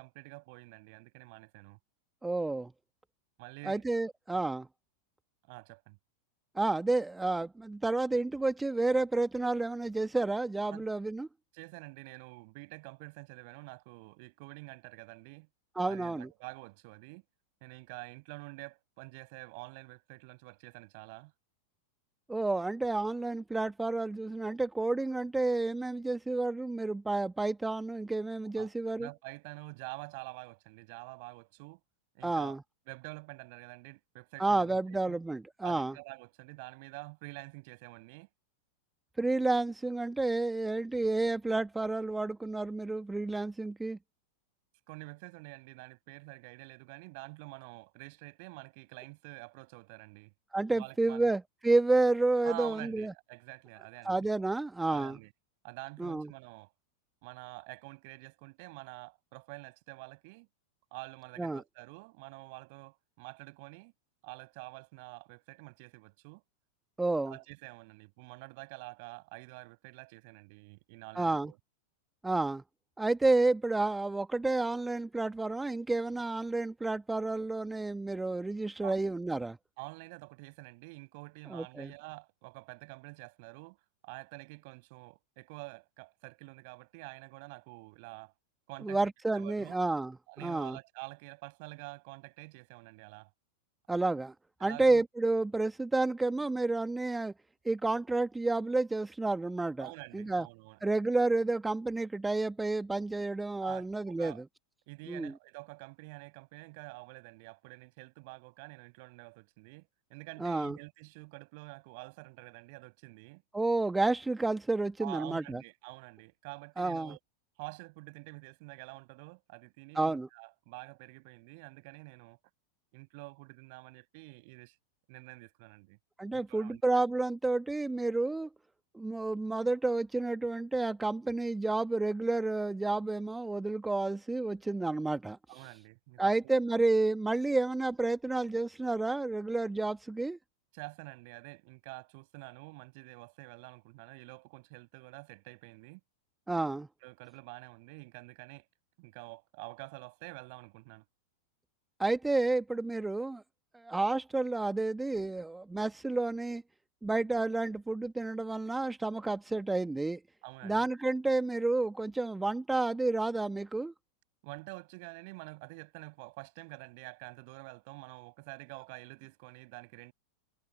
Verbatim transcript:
కంప్లీట్‌గా పోయిందండి. అందుకనే మానేశాను. ఓహ్! మళ్ళీ అయితే ఆ! ఆ! చెప్పండి. ఆ! అదే ఆహ్, తర్వాత ఇంటికొచ్చి వేరే ప్రయత్నాలేమైనా చేశారా? ఆ! జాబ్‌లు అవిను? చేశానండి. నేను బీటెక్ కంప్యూటర్ సైన్స్ చదివాను. నాకు ఈ కోడింగ్ అంటారు కదండీ! అది అవునవును. నాకు బాగా వచ్చు అది. నేను ఇంకా ఇంట్లో నుండే పనిచేసే ఆన్‌లైన్ వెబ్‌సైట్‌ల నుంచి వర్క్ చేశాను చాలా. ఓహ్! అంటే ఆన్‌లైన్ ప్లాట్‌ఫారాలు చూసిన అంటే కోడింగ్ అంటే ఏమేమి చేసేవారు? మీరు ప పైథాన్ ఇంకేమేమి ఆ! చేసేవారు? నాకు పైథాను, జావా చాలా బాగా వచ్చండి. జావా బాగొచ్చు. ఆ! ఇంకా వెబ్ డెవలప్‌మెంట్ అంటారు కదండీ! ఆ! వెబ్‌సైట్స్ డెవలప్ వెబ్ చేయడం. డెవలప్‌మెంట్. ఆ! అది ఇంకా బాగొచ్చండి. దాని మీద ఫ్రీలాన్సింగ్ చేసేవాడిని. ఫ్రీలాన్సింగ్ అంటే ఏంటి? ఏ ఏ ప్లాట్‌ఫారాలు వాడుకున్నారు మీరు ఫ్రీలాన్సింగ్‌కి? కొన్ని వెబ్‌సైట్స్ ఉన్నాయండి. దాని పేరు సరిగ్గా ఐడియా లేదు గానీ, దాంట్లో మనం రిజిస్టర్ అయితే మనకి క్లయింట్స్ అప్రోచ్ అవుతారండి. అంటే వాళ్ళకి మనం ఫివే ఫీవేర్ ఆ! ఏదో ఉంది. అవునండి. ఎగ్జాక్ట్‌లీ అదే అండి. అదేనా? ఆ! అదే అండి. ఆ దాంట్లో ఆ! నుంచి మనం మన అకౌంట్ క్రియేట్ చేసుకుంటే, మన ప్రొఫైల్ నచ్చితే వాళ్ళకి, ఆళ్ళు మన ఆ! దగ్గరికొస్తారు. మనం వాళ్ళతో మాట్లాడుకొని, ఆళ్ళకి కావాల్సిన వెబ్‌సైట్ మనం చేసివ్వచ్చు. ఓహ్! అలా చేసేవాడినండి. ఇప్పుడు మొన్నటి దాకా అలాగా ఐదు, ఆరు వెబ్‌సైట్‌లా చేశానండి ఈ నాలుగు ఆ! నెలల్లో. ఆ! అయితే ఇప్పుడు ఆహ్, ఒకటే ఆన్‌లైన్ ప్లాట్‌ఫార్మా? ఇంకేమైనా ఆన్‌లైన్ ప్లాట్‌ఫారాల్లోనే మీరు రిజిస్టర్ అయ్యి ఉన్నారా? ఆన్‌లైన్ అదొకటి చేశానండి. ఇంకొకటి మా ఓకే. అన్నయ్య ఒక పెద్ద కంపెనీలో చేస్తున్నారు. అతనికి కొంచెం ఎక్కువ క సర్కిల్ ఉంది కాబట్టి, ఆయన గూడా నాకు ఇలా కాంటాక్ట్ అయ్యి వర్క్స్ అన్నీ చేసేవాళ్ళు. ఆ! ఆ! నేను అలా ఆళ్ళకి పర్సనల్‌గా కాంటాక్ట్ అయ్యి చేసేవాడినండి అలా. అలాగా. అంటే ఎలాగో ఇప్పుడు ప్రస్తుతానికేమో మీరు అన్నీ ఈ కాంట్రాక్ట్ జాబులే చేస్తున్నారనమాట. అవునండి. ఇంకా అవునవును. రెగ్యులర్ ఏదో కంపెనీకి టై అప్ అయ్యి పని చేయడం ఆ! అన్నది ఒక లేదు. ఇది అనే హ్మ్. ఇదొక కంపెనీ అనే కంపెనీ ఇంకా అవ్వలేదండి. అప్పుడు నుంచి హెల్త్ బాగోక నేను ఇంట్లో ఉండవలసొచ్చింది. ఎందుకంటే ఆ! ఈ హెల్త్ ఇష్యూ కడుపులో నాకు అల్సర్ అంటారు గదండీ! అదొచ్చింది. ఓహ్! గ్యాస్ట్రిక్ అల్సర్ ఆ! వచ్చిందనమాట. అవునండి. అవునండి. కాబట్టి ఆ! నేను హాస్టల్ ఫుడ్ తింటే మీకు తెలిసిందాక ఎలా ఉంటదో, అది తిని అవును. ఇంకా బాగా పెరిగిపోయింది. అందుకని నేను ఇంట్లో ఫుడ్ తిందామని జెప్పి ఇది స్ నిర్ణయం తీసుకున్నానండి. అంటే ఇంట్లోనే ఫుడ్ ఉండి. ప్రాబ్లమ్ తోటి మీరు మొ మొదట వచ్చినటువంటి ఆ కంపెనీ జాబ్ రెగ్యులర్ జాబ్ ఏమో వదులుకోవాల్సి వచ్చిందనమాట. అవునండి. నిజంగా. అయితే మరి మళ్ళీ ఏమన్నా ప్రయత్నాలు చేస్తున్నారా రెగ్యులర్ జాబ్స్‌కి? చేస్తానండి. అదే ఇంకా చూస్తున్నాను. మంచిది వస్తే వెళ్దాం అనుకుంటున్నాను. ఈలోపు కొంచెం హెల్త్ గూడా సెట్ అయిపోయింది. ఆ! ఇప్పుడు కడుపులో బానే ఉంది. ఇంక అందుకని ఇంకా ఒ అవకాశాలొస్తే వెళ్దాం అనుకుంటున్నాను. అయితే ఇప్పుడు మీరు హాస్టల్‌లో అదేది మెస్‌లోని బయట ఇలాంటి ఫుడ్ తినడం వలన స్టమక్ అప్‌సెట్ అయింది. అవునండి. దానికంటే మీరు కొంచెం వంట అది రాదా మీకు? వంట వచ్చు గానిని మనం అదే చెప్తాను ఫ ఫస్ట్ టైమ్ కదండీ! అక్కడ అంత దూరం వెళ్తాం. మనం ఒక్కసారిగా ఒక ఇల్లు తీసుకొని దానికి రెంట్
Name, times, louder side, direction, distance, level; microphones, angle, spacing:
voice 1, 0.0-1.8 3.4-3.8 5.4-6.0 10.7-10.8 11.5-15.5 15.9-17.2 17.6-21.3 28.6-28.7 29.0-31.8 32.1-32.6 32.9-35.2 35.6-38.3 44.9-50.3 50.7-51.4 52.4-54.3 54.9-55.3 55.6-56.7 57.2-60.5 60.9-63.9 64.2-66.4 67.2-71.6 78.8-79.0 79.8-83.8 84.0-88.3 88.7-89.0 89.3-89.8 90.3-93.3 94.6-95.0 99.8-100.8 103.6-104.4 104.9-113.4 115.0-117.2 117.6-122.4 122.9-124.8 125.1-126.0 126.3-126.8 135.5-136.6 140.7-146.0 147.0-148.7 149.0-151.0 160.4-160.8 164.4-170.1, right 29 dB, 45° right, 6.2 m, -47 dB
voice 2, 2.2-2.7 3.7-4.7 6.5-11.3 15.8-16.3 22.3-29.1 32.2-32.6 34.4-35.9 39.2-44.0 50.5-53.1 54.0-55.2 56.0-56.3 61.4-61.6 67.0-67.4 71.1-71.5 72.2-72.6 73.0-79.6 81.5-81.9 88.8-90.1 90.4-90.8 93.9-94.3 94.6-97.3 97.6-100.5 100.8-104.3 105.1-105.3 110.4-110.8 113.5-115.6 116.8-117.2 119.9-120.3 126.2-128.5 128.9-135.4 136.2-140.4 146.5-146.9 152.0-153.4 153.7-156.6 157.0-160.2 160.6-163.9, right 2 dB, 10° right, 1.4 m, -30 dB
figure-of-eight pair, 90°, 0 cm